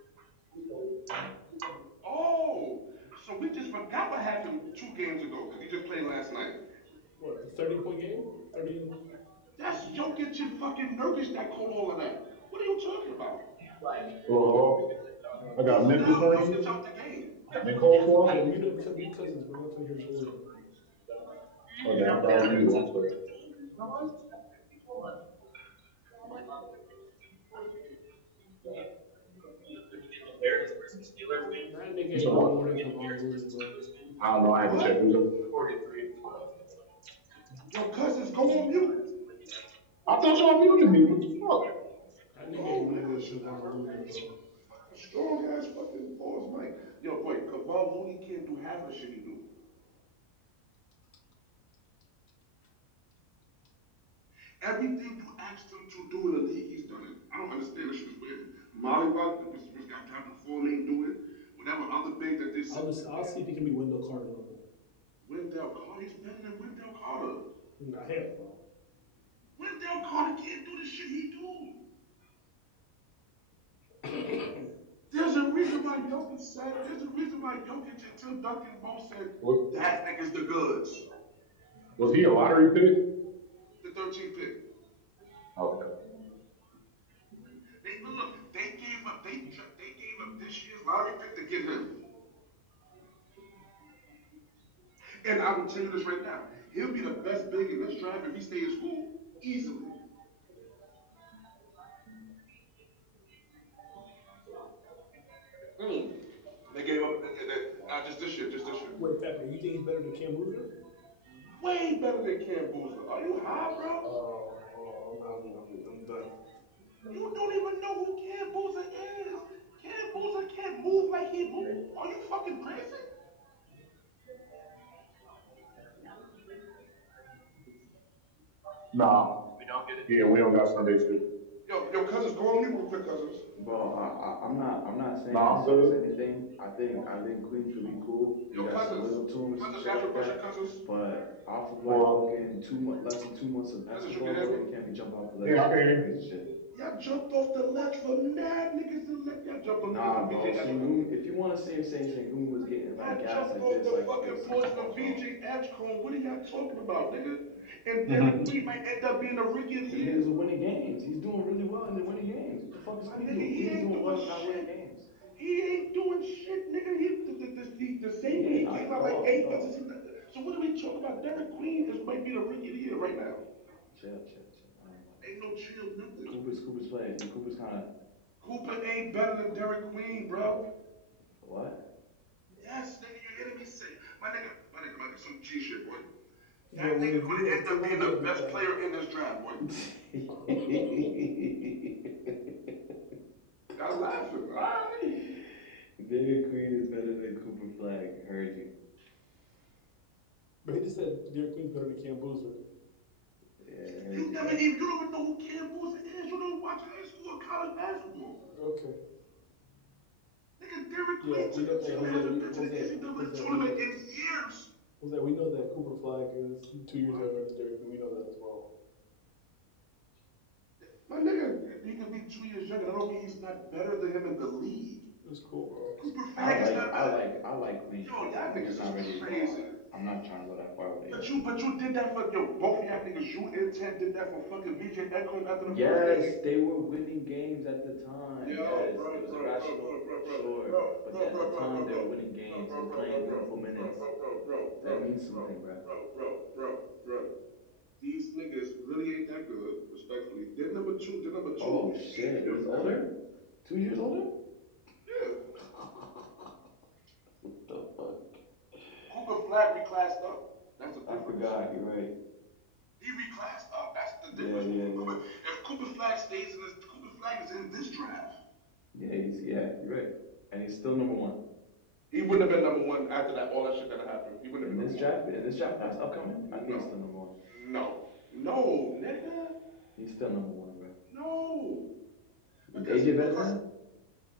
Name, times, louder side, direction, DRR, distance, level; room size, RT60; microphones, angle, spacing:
voice 1, 0.5-1.3 1.6-1.7 13.8-14.8 15.2-16.7 17.5-18.4 19.2-19.3 21.1-21.4 21.7-23.1 23.6-24.1 24.9-25.1 26.3-26.7 27.5-27.7 28.7-28.8 30.1-30.7 31.2-31.7 32.2-32.5 33.6-35.2 35.5-36.8 37.1-37.2 37.7-37.8 39.5-39.7 40.1-41.7 43.9-44.2 79.4-79.6 82.0-82.9 85.6-86.2 90.2-90.4 100.6-100.7 104.5-104.6 105.5-105.7 108.7-108.8 117.0-117.2 121.7-121.8 124.5-124.6 126.1-126.6 128.6-129.3 129.7-131.2 135.3-136.0 136.9-137.0 141.9-142.2 145.4-146.0 146.5-146.6 158.1-158.3, right 2 dB, 90° right, 4 dB, 1.2 m, -25 dB
voice 2, 2.0-6.6 9.6-12.2 12.5-13.4 15.7-17.3 34.6-34.9 37.7-39.0 42.5-44.0 44.7-49.4 54.4-62.8 65.3-67.4 69.6-71.8 75.1-79.3 79.7-81.0 83.8-84.5 87.8-91.9 95.0-99.1 99.4-99.9 105.8-106.1 106.7-109.0 111.3-114.0 117.1-119.4 119.8-123.1 131.7-133.4 138.5-139.1 139.6-140.7 143.9-144.6 146.7-150.9 153.0-160.2 163.1-164.7 165.4-173.4 175.2-176.3 178.4-180.6 182.6-186.0 186.8-189.6 193.8-195.0 199.0-199.1 204.1-208.3 210.6-214.7 217.1-217.2 221.1-225.0 226.0-227.1 228.1-229.8 231.1-236.3 238.4-242.1 242.5-243.5 243.7-245.5 245.8-247.3 248.0-251.8 252.1-252.8 255.1-255.7 259.1-260.4 260.8-261.3 263.0-268.4 272.1-275.0 276.5-276.9 277.4-279.5 281.1-281.9 282.7-283.0 283.4-283.5, right 2 dB, 55° right, 0 dB, 0.7 m, -34 dB
voice 3, 7.2-8.3 8.5-8.9 13.8-14.2 15.4-16.1 18.3-20.4 31.7-33.7 42.3-44.3 62.7-64.6 67.8-68.5 74.0-74.7 75.6-75.8 76.7-76.9 79.9-80.0 109.0-110.6 113.3-116.3 186.7-188.6 190.3-191.1 200.6-202.5 208.3-208.9 211.2-213.8 215.0-218.6 225.2-225.9 229.9-230.7, left 5 dB, 55° left, 0 dB, 0.9 m, -35 dB
voice 4, 133.6-140.3 140.9-146.4 149.8-155.1 159.9-165.0 168.3-169.6 174.0-174.4 174.8-175.3 176.3-177.9 181.4-181.7 189.6-190.3 190.7-192.3 193.7-193.8 194.1-194.2 195.0-198.7 203.7-204.6 226.4-229.7 229.9-231.2 235.7-239.9 240.2-240.7 241.2-241.3 241.6-243.9 244.8-245.8 251.6-253.1 253.6-254.3 255.5-256.5 257.7-258.1 258.7-259.2 261.1-262.1 264.3-265.2 268.9-270.1 270.5-271.4 274.6-277.3 280.0-280.9 282.7-283.6, left 3 dB, 75° left, 0 dB, 0.4 m, -34 dB
5.4 x 2.6 x 2.5 m, 0.90 s
omnidirectional pair, 1.5 m